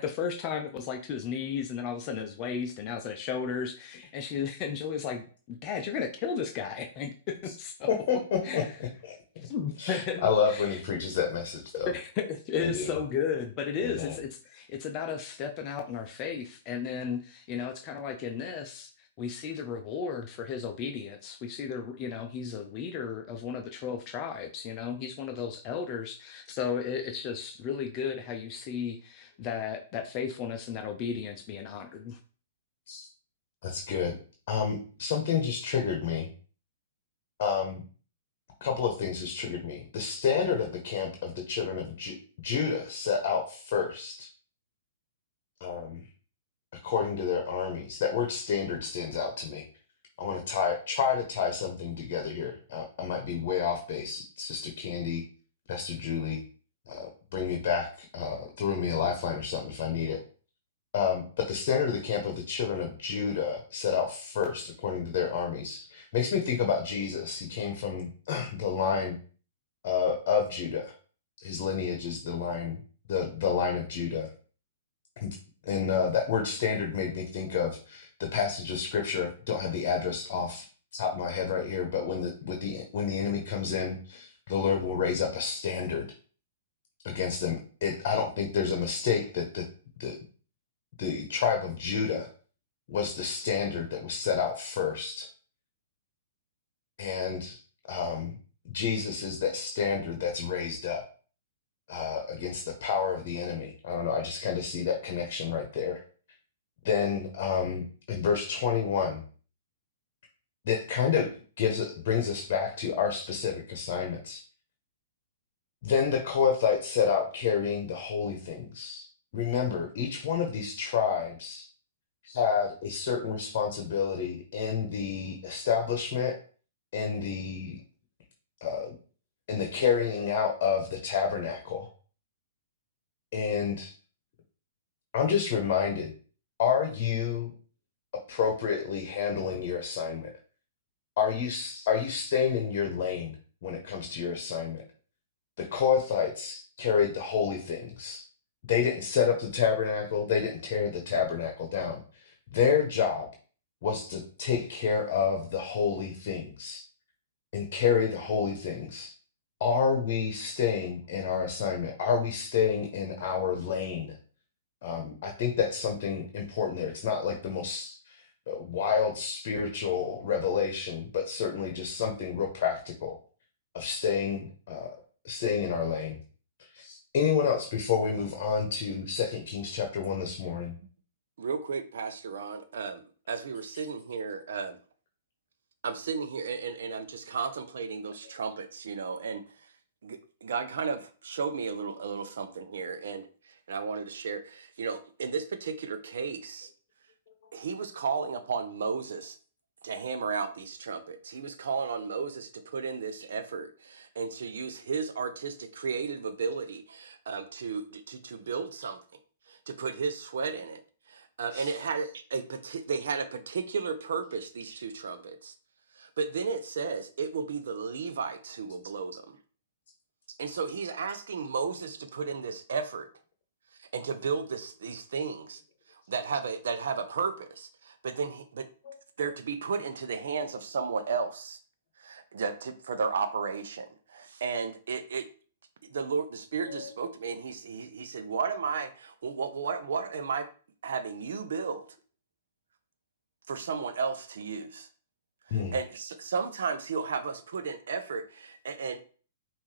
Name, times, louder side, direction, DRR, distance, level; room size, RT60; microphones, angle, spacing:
voice 1, 0.0-7.9 8.4-8.8 9.4-10.8 11.9-32.2, left 7 dB, 40° left, 6 dB, 0.5 m, -34 dB
voice 2, 7.9-8.6 9.0-9.2 9.8-11.9 12.6-12.9 14.0-14.2 32.9-33.1 33.6-34.2 34.5-36.3 37.4-37.8 38.6-42.1 42.4-44.3 45.6-46.0 46.8-49.6 50.2-55.2 55.7-56.4 56.9-60.2 60.9-69.2 69.8-70.9 71.4-72.8 73.1-74.3 75.2-75.3 75.6-80.6 80.9-86.1 87.0-89.7 90.0-90.2 91.0-92.3 92.9-95.3 97.0-97.6 97.9-98.3 98.6-101.0 101.9-106.0 106.8-109.2 110.6-111.3 111.6-114.4 115.8-119.1 119.3-121.7 122.2-126.4 126.9-127.8 128.6-128.9 129.5-131.9 133.3-133.9 135.1-136.1 136.6-137.5 138.3-140.3 141.2-143.3 143.6-144.8 145.6-148.2 148.7-153.3 153.8-156.8 157.5-159.1 159.6-164.2 164.8-173.2 173.7-174.9 175.2-176.2 176.7-180.8 211.5-211.7 228.8-229.0 236.7-236.9 245.5-245.7, left 7 dB, 55° left, 4 dB, 1.0 m, -29 dB
voice 3, 181.4-184.8 185.8-189.4 190.0-196.7 197.5-199.4 199.8-209.0 209.5-210.8 211.1-215.5 216.0-219.4 220.3-223.1 223.8-225.6 225.9-228.7 229.2-231.6 232.0-235.3 235.9-240.5 240.8-241.8 243.5-244.9 245.5-249.0, right 5 dB, 70° right, 9 dB, 0.6 m, -33 dB
5.5 x 2.6 x 3.2 m, 0.40 s
hypercardioid pair, 120°, 0 cm